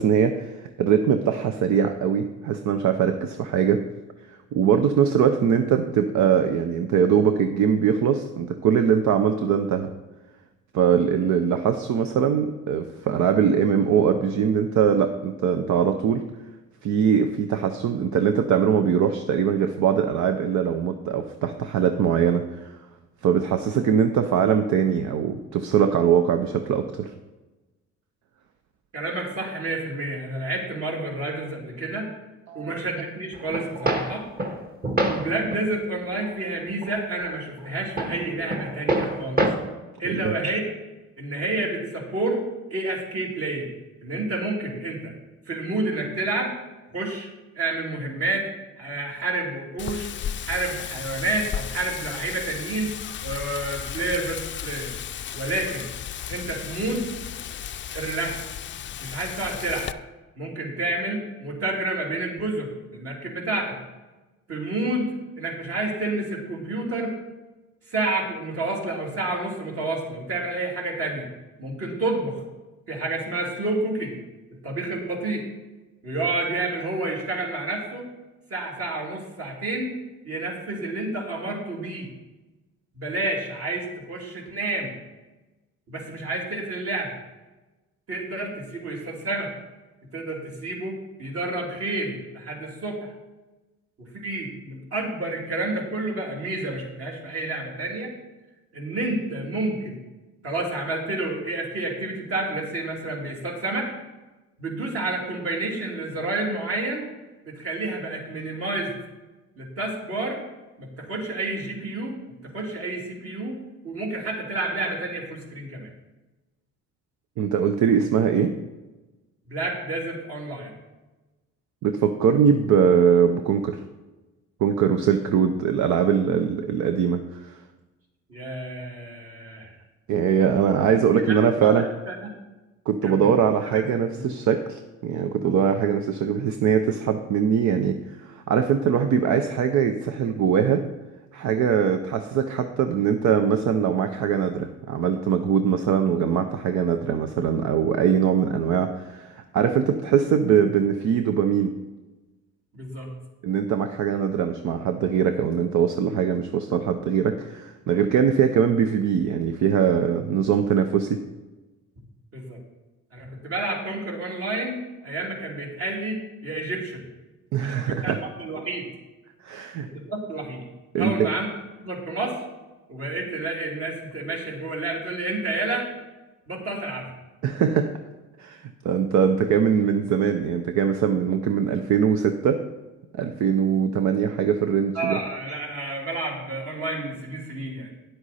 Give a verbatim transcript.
ان هي الريتم بتاعها سريع قوي، بحس ان انا مش عارف اركز في حاجه. وبرضه في نفس الوقت ان انت بتبقى يعني انت يا دوبك الجيم بيخلص انت كل اللي انت عملته ده انتهى. فاللي حاسه مثلا في العاب الام ام او ار بي جي ان انت لا انت انت على طول في في تحسن، انت اللي انت بتعمله ما بيروحش تقريبا غير في بعض الالعاب الا لو مت او تحت حالات معينه، فبتحسسك ان انت في عالم تاني او تفصلك عن الواقع بشكل اكتر. كلامك صح مية في المية. انا لعبت مارفل رايدرز قبل كده وما شدتنيش خالص بصراحه. بلاك ديزرت اون لاين فيها ميزه انا ما شفتهاش في اي لعبه تانيه خالص، الا وهي ان هي بتسبورت اي اف كي بلاي، ان انت ممكن انت في المود انك تلعب خش اعمل مهمات، حارب وحوش، حارب حيوانات او حارب لعيبه تانيين بلاير بس بلاير، ولكن انت في مود الريلاكس مش عايز تقعد تلعب، ممكن تعمل متاجره ما بين الجزر المركب بتاعتك. في المود انك مش عايز تلمس الكمبيوتر ساعه متواصله او ساعه ونص متواصله وتعمل اي حاجه تانيه، ممكن تطبخ في حاجه اسمها سلو كوكينج، الطبيخ البطيء، ويقعد يعمل هو يشتغل مع نفسه ساعه ساعه ونص ساعتين ينفذ اللي انت امرته بيه. بلاش عايز تخش تنام بس مش عايز تقفل اللعبه، تقدر تسيبه يصطاد سمك، تقدر تسيبه يدرب خيل لحد الصبح. وفي من اكبر الكلام ده كله بقى ميزه ما شفناهاش في اي لعبه ثانيه، ان انت ممكن خلاص عملت له الاي اف كي اكتيفيتي بتاعته، بس مثلا بيصطاد سمك، بتدوس على كومباينيشن للزراير معين بتخليها بقت مينيمايزد للتاسك بار، ما بتاخدش اي جي بي يو، ما بتاخدش اي سي بي يو، وممكن حتى تلعب لعبه ثانيه فول سكرين كمان. انت قلت لي اسمها ايه؟ بلاك ديزرت اونلاين. بتفكرني ب... بكونكر كونكر وسيلك رود، الالعاب ال... ال... القديمه. ياه يعني انا عايز اقول لك ان انا فعلا كنت بدور على حاجه نفس الشكل، يعني كنت بدور على حاجه نفس الشكل بحيث ان هي تسحب مني، يعني عارف انت الواحد بيبقى عايز حاجه يتسحل جواها، حاجه تحسسك حتى بان انت مثلا لو معاك حاجه نادره، عملت مجهود مثلا وجمعت حاجه نادره مثلا او اي نوع من انواع، عارف انت بتحس ب... بان في دوبامين، بالظبط، ان انت معاك حاجه نادره مش مع حد غيرك، او ان انت واصل لحاجه مش واصله لحد غيرك. ده غير كده ان فيها كمان بي في بي، يعني فيها نظام تنافسي. بالظبط. انا كنت بلعب كونكر اون لاين ايام ما كان بيتقال لي يا ايجيبشن، كنت الفصل الوحيد الفصل الوحيد اول ما عملت كنت في مصر وبقيت الاقي الناس ماشيه جوه اللعبه تقول لي انت يالا بطل العب. انت انت كده من من زمان، يعني انت كده مثلا من ممكن من ألفين وستة ألفين وثمانية حاجه في الرينج ده. اه لا انا بلعب اونلاين من سنين سنين يعني.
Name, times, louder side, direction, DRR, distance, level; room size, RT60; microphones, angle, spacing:
voice 1, 0.0-3.8 4.5-9.9 10.7-16.2 16.8-22.7 23.2-27.1 32.5-32.8 40.0-40.3 117.4-118.5 121.8-123.8 124.6-127.6 130.1-131.9 132.9-140.8 141.3-151.7 153.4-161.2 167.5-168.2 169.4-169.9 170.9-171.3 177.4-177.9 178.4-182.6 183.1-185.2, right 8 dB, 70° right, 8 dB, 0.7 m, -22 dB
voice 2, 28.9-32.1 32.5-34.3 35.1-39.4 40.0-40.6 41.2-42.4 42.7-43.7 44.0-45.1 45.5-46.5 46.9-47.3 47.5-48.5 48.8-50.1 50.4-53.0 53.2-54.9 55.3-55.9 56.3-57.1 57.9-58.4 59.0-59.9 60.4-63.8 64.5-67.1 67.9-71.3 71.6-72.4 72.9-74.1 74.6-75.5 76.0-78.0 78.5-79.9 80.2-82.1 82.9-84.9 85.9-87.2 88.1-89.5 90.0-93.1 94.0-98.1 98.7-100.0 100.4-103.9 104.6-107.0 107.4-109.0 109.6-110.4 110.8-113.5 113.8-115.9 119.5-120.7 128.3-129.7 131.2-132.3 133.0-133.4 133.6-133.8 134.2-134.3 135.4-135.6 152.7-153.1 162.3-162.6 163.1-164.8 165.0-167.0 167.6-168.1 168.4-168.9 169.8-170.6 171.0-171.5 171.8-172.4 172.9-175.9 176.5-177.1 184.9-187.9, right 2 dB, 50° right, -1 dB, 2.9 m, -29 dB
sound 1, 33.3-35.7 36.1-36.3 36.8-37.3 37.6-39.5, right 1 dB, 30° right, 1.5 m, -26 dB
Wind, 49.8-59.9, left 9 dB, 40° left, 0.4 m, -35 dB
10.0 x 7.8 x 4.2 m, 1.1 s
cardioid pair, 90°, 30 cm